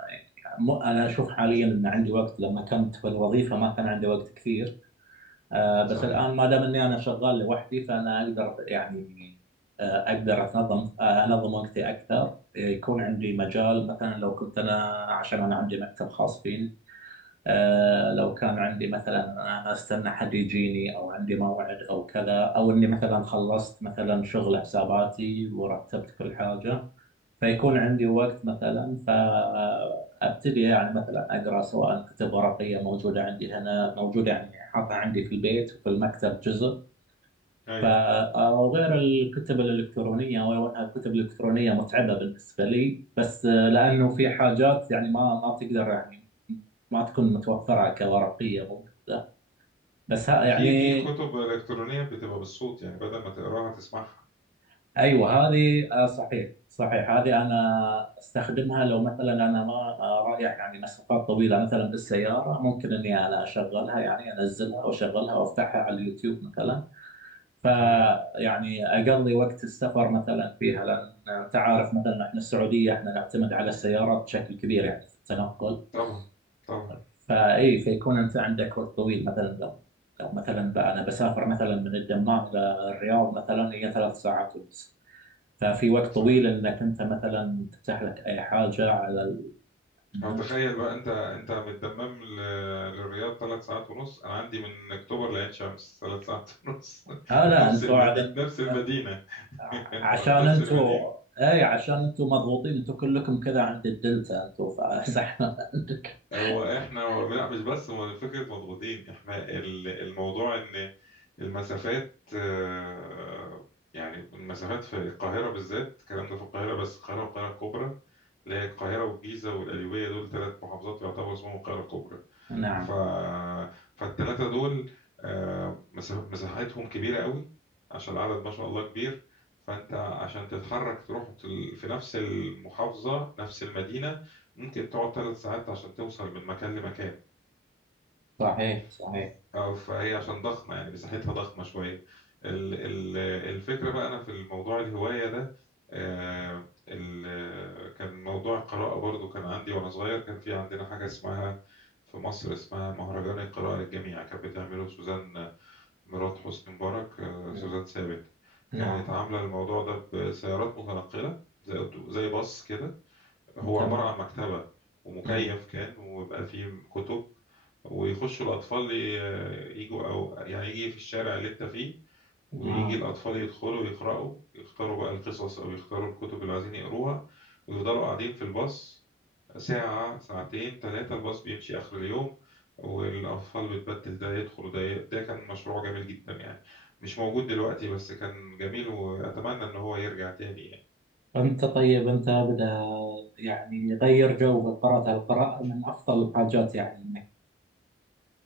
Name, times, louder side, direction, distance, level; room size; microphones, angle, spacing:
voice 1, 0.0-4.7 5.5-9.3 9.8-26.8 27.4-36.7 37.8-42.3 42.6-46.2 46.5-46.6 46.9-48.8 49.1-49.2 50.1-51.1 55.0-56.5 56.8-58.1 58.3-67.3 67.6-75.0 75.3-75.8 77.3-79.7 80.2-84.6 85.1-85.2 85.6-89.5 90.1-90.4 97.3-98.3 98.7-98.8 99.6-101.1 101.4-106.5 122.5-122.9 138.4-139.3 157.5-157.7 158.7-159.0 163.8-164.0 165.2-165.5 172.5-172.9 191.3-197.2, right 2 dB, 50° right, 0.9 m, -25 dB
voice 2, 50.6-54.1 67.8-68.0 75.9-76.2 76.7-76.9 86.2-86.3 90.2-96.4 96.6-98.1 98.3-99.4 99.7-101.0 106.3-112.0 112.3-113.6 113.9-117.9 118.4-122.0 122.3-127.4 127.9-129.2 129.7-137.1 139.5-145.5 145.9-158.2 158.4-161.3 161.7-163.3 163.5-164.6 165.0-167.2 167.5-171.9 172.5-179.0 179.5-182.3 182.8-190.7, equal, 50° left, 1.6 m, -33 dB
3.7 x 3.6 x 4.0 m
head